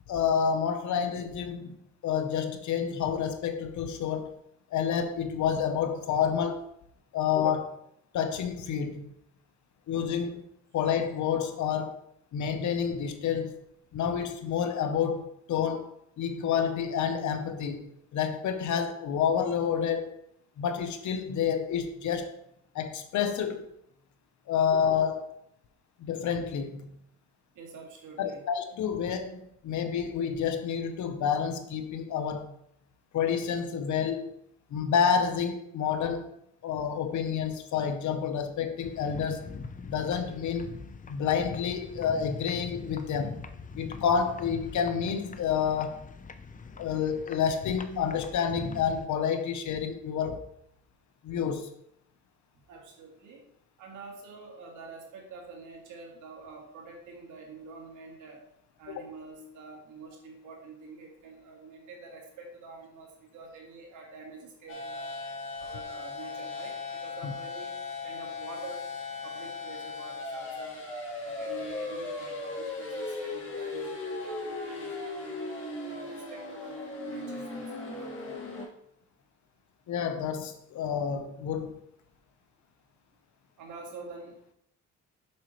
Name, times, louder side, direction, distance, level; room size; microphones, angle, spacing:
voice 1, 0.1-1.8 2.0-4.4 4.7-6.7 7.1-7.8 8.1-9.1 9.9-10.4 10.7-12.0 12.3-13.6 13.9-15.9 16.2-20.1 20.6-22.4 22.7-23.7 24.5-25.4 26.0-26.9 28.2-32.5 33.1-34.3 34.7-36.3 36.6-39.5 39.8-40.7 41.1-43.4 43.8-46.0 46.8-50.5 51.2-51.8 67.2-67.3 79.9-81.8, left 7 dB, 70° left, 1.0 m, -29 dB
voice 2, 27.6-28.4 52.7-53.5 53.8-58.4 58.8-65.2 65.6-67.7 68.0-68.9 69.2-70.8 71.2-75.4 75.8-78.5 83.6-84.4, right 4 dB, 80° right, 1.9 m, -47 dB
sound 1, 38.8-49.1, left 4 dB, 25° left, 0.6 m, -42 dB
sound 2, 64.7-78.7, left 3 dB, 45° left, 2.3 m, -37 dB
7.3 x 6.2 x 3.2 m
cardioid pair, 90°, 30 cm